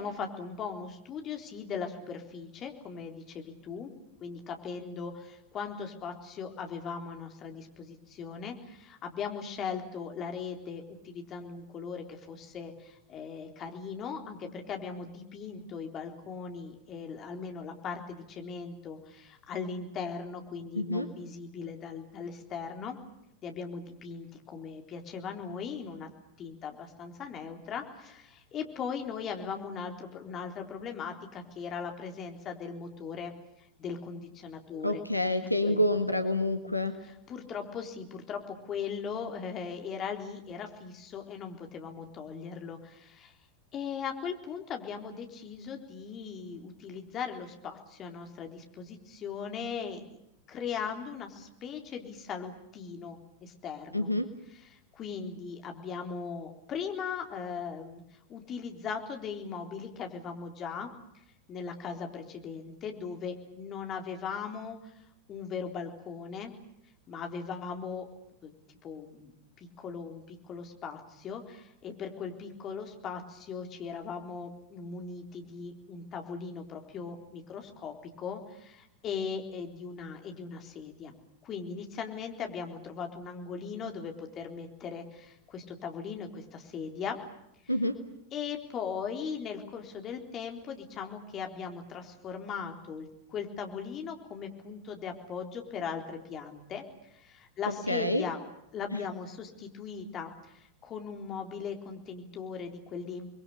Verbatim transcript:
Abbiamo fatto un po' uno studio, sì, della superficie, come dicevi tu, quindi capendo quanto spazio avevamo a nostra disposizione. Abbiamo scelto la rete utilizzando un colore che fosse eh, carino, anche perché abbiamo dipinto i balconi e l- almeno la parte di cemento all'interno, quindi non Mh-mh. visibile dal- dall'esterno. Li abbiamo dipinti come piaceva a noi, in una tinta abbastanza neutra. E poi noi avevamo un altro pro un'altra problematica che era la presenza del motore del condizionatore, Okay, che perché ingombra comunque. purtroppo sì, purtroppo quello, eh, era lì, era fisso e non potevamo toglierlo. E a quel punto abbiamo deciso di utilizzare lo spazio a nostra disposizione creando una specie di salottino esterno. Mh-mh. Quindi abbiamo prima ehm, utilizzato dei mobili che avevamo già nella casa precedente, dove non avevamo un vero balcone, ma avevamo eh, tipo un piccolo, un piccolo spazio, e per quel piccolo spazio ci eravamo muniti di un tavolino proprio microscopico e, e di una, e di una sedia. Quindi inizialmente abbiamo trovato un angolino dove poter mettere questo tavolino e questa sedia, Mh-mh. e poi nel corso del tempo diciamo che abbiamo trasformato il- quel tavolino come punto di appoggio per altre piante. La Okay. sedia l'abbiamo sostituita con un mobile contenitore di quelli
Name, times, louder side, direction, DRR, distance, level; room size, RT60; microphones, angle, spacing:
voice 1, 0.0-3.9 4.2-23.0 23.4-26.1 26.4-33.3 33.8-35.0 35.6-35.8 37.0-43.3 43.7-50.0 50.5-54.1 54.5-58.0 58.3-60.9 61.5-64.9 65.3-66.5 67.1-68.1 68.4-68.5 68.8-81.1 81.4-87.2 87.6-87.7 88.3-96.8 97.1-98.4 98.7-103.3, left 6 dB, 30° left, 4 dB, 3.9 m, -39 dB
voice 2, 20.7-21.1 34.8-37.0 53.9-54.2 87.7-88.0 97.9-98.2 98.9-99.0, left 1 dB, 90° left, 8 dB, 1.7 m, -28 dB
29.5 x 22.0 x 7.1 m, 0.79 s
figure-of-eight pair, 90°, 0 cm